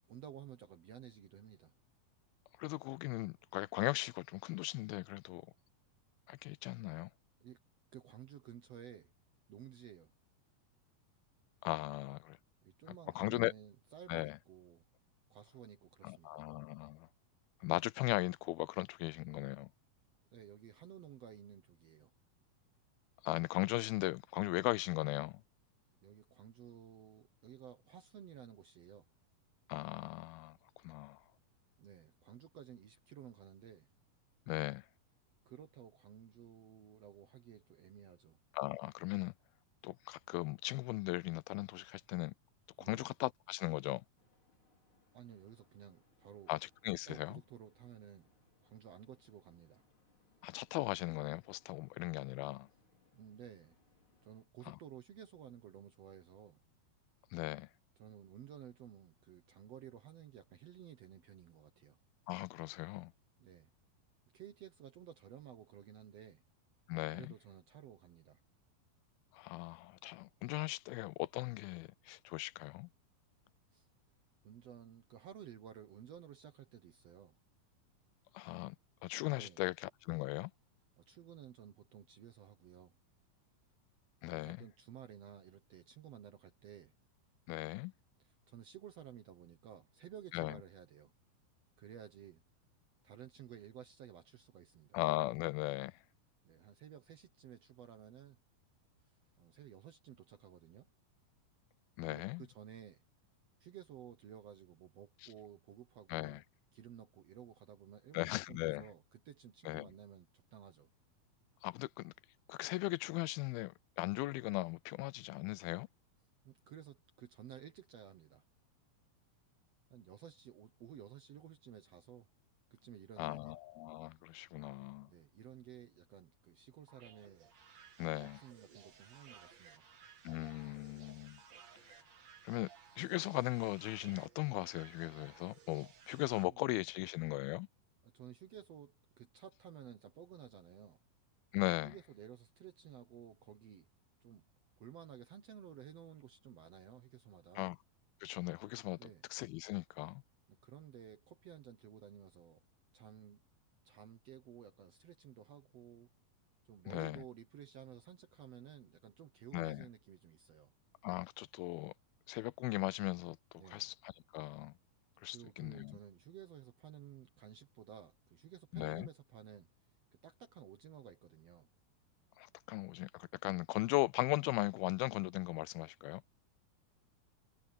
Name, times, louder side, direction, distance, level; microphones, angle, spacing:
voice 1, 0.1-1.7 7.4-7.6 7.9-9.1 9.5-10.1 12.6-14.8 15.3-16.4 20.3-22.1 26.0-29.1 31.8-33.9 35.4-38.4 42.8-43.1 45.1-46.5 46.9-48.3 48.6-49.8 53.1-53.8 54.2-56.6 58.0-62.0 63.4-63.7 64.3-66.4 67.1-68.4 73.7-73.9 74.4-77.4 79.3-79.6 81.0-82.9 84.2-86.9 88.2-91.1 91.8-92.4 93.0-95.0 96.4-98.4 99.1-100.9 102.0-103.0 103.6-106.4 106.7-110.9 116.4-118.4 119.9-122.3 122.7-123.6 125.0-127.5 128.2-129.9 136.4-136.6 138.0-141.0 141.8-143.9 144.2-144.5 144.8-147.7 149.0-149.2 150.5-152.6 152.9-153.4 153.8-156.1 156.7-160.7 163.5-163.9 165.3-169.7 170.2-171.7, right 10 dB, 70° right, 1.5 m, -54 dB
voice 2, 2.6-5.5 6.3-7.1 11.6-12.4 12.9-13.5 14.1-14.4 16.0-17.1 17.6-19.7 23.2-25.4 29.7-30.6 30.8-31.2 34.5-34.9 38.5-39.3 39.8-42.3 42.8-44.0 46.5-47.4 50.4-52.7 54.7-54.8 57.3-57.7 62.3-63.1 66.9-67.3 69.3-72.9 78.3-78.8 79.0-80.5 84.2-84.6 87.5-87.9 90.3-90.6 94.9-96.0 102.0-102.5 106.1-106.4 108.1-108.9 109.7-109.9 111.6-112.1 112.5-115.9 123.2-125.1 128.0-128.4 130.3-131.4 132.4-132.7 133.0-137.7 141.5-142.0 147.6-147.8 148.2-150.2 156.9-157.2 159.5-159.9 161.0-161.9 162.3-163.4 163.7-164.7 165.2-166.0 168.7-169.1 172.4-176.2, left 22 dB, 85° left, 2.5 m, -38 dB
sound 1, 44.2-54.5, left 4 dB, 35° left, 5.5 m, -74 dB
sound 2, 126.9-136.4, right 7 dB, 50° right, 2.9 m, -59 dB
omnidirectional pair, 4.3 m